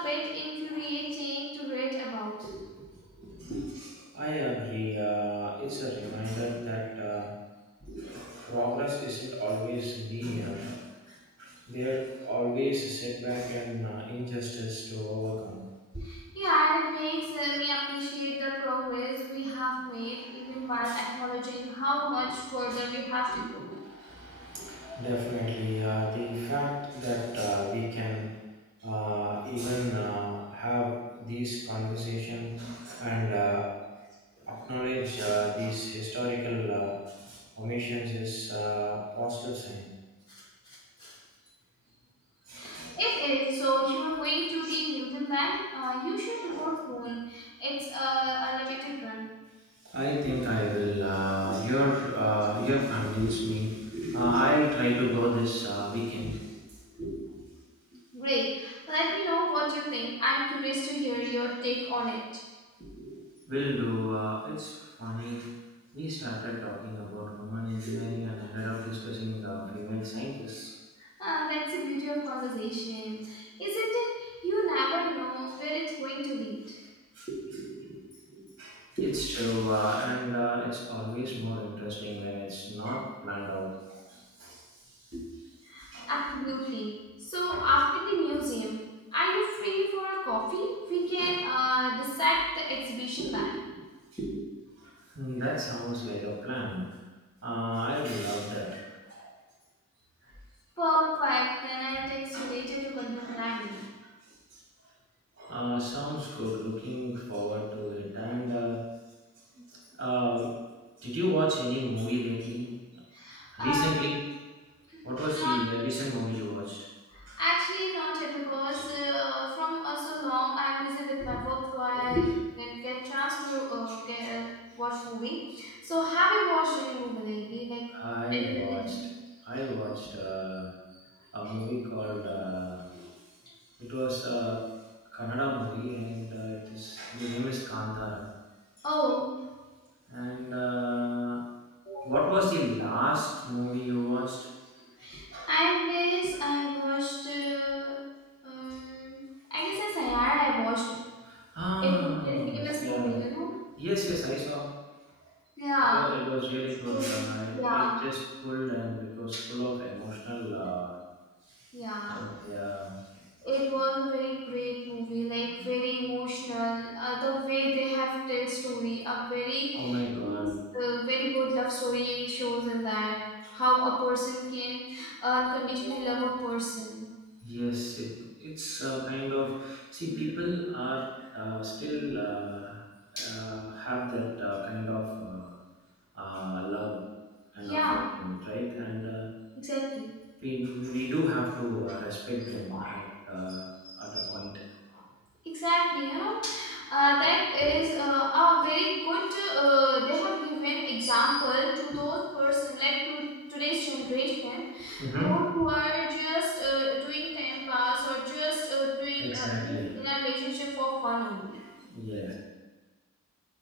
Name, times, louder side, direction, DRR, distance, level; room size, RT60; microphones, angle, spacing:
voice 1, 0.0-2.8 3.2-3.6 5.6-5.8 7.9-8.1 11.1-11.2 16.0-23.8 24.6-25.1 40.3-41.1 42.5-49.3 57.0-57.3 58.1-62.2 62.8-63.2 67.8-68.4 71.0-76.8 77.3-78.0 78.3-78.4 79.0-79.1 85.7-86.9 87.2-88.8 89.1-93.8 94.2-94.5 100.8-103.9 113.1-114.0 114.9-115.6 117.1-122.2 122.7-124.5 124.8-127.8 128.3-129.1 138.8-139.3 141.9-142.1 145.0-148.0 148.4-149.2 149.5-150.8 151.8-153.5 155.6-156.2 156.9-157.2 157.5-158.0 159.3-159.4 161.7-162.3 163.4-170.5 170.7-173.2 173.5-177.1 180.1-180.3 181.9-182.1 183.2-183.3 187.6-188.0 189.6-190.1 192.7-193.0 193.5-193.6 193.8-194.3 194.9-195.0 195.5-211.6, equal, 20° left, -7 dB, 1.8 m, -30 dB
voice 2, 3.3-3.9 4.1-7.3 8.0-10.9 11.4-15.6 15.9-16.0 16.4-16.5 20.0-21.1 22.6-22.8 23.7-28.4 28.8-33.7 34.5-39.9 42.5-43.0 44.6-44.7 46.3-46.7 49.8-56.5 57.0-57.4 63.5-65.5 65.9-70.7 73.1-73.3 77.2-77.3 78.6-84.6 85.1-85.2 85.9-86.1 87.5-87.7 91.2-91.4 95.1-96.8 97.4-98.8 99.1-99.3 101.9-102.0 102.3-102.6 103.0-103.9 105.4-108.8 109.5-109.6 110.0-110.5 111.0-113.0 113.5-114.2 115.0-116.8 117.3-117.4 118.7-118.9 121.2-121.4 121.9-122.4 123.5-123.6 123.9-124.0 125.7-125.8 127.9-129.0 129.4-130.7 131.3-133.1 133.8-134.6 135.1-138.2 140.1-141.4 142.0-144.4 145.0-145.5 151.2-153.2 153.8-154.7 155.9-161.0 162.1-162.9 169.7-170.6 173.4-173.5 177.4-178.1 178.4-181.1 181.3-182.8 183.1-185.5 186.1-187.0 187.5-187.8 188.2-189.3 190.4-193.7 194.0-194.5 201.9-202.0 204.0-204.1 205.0-205.4 209.2-209.9 211.8-212.3, equal, 55° right, -3 dB, 2.0 m, -32 dB
4.9 x 4.0 x 5.4 m, 1.2 s
head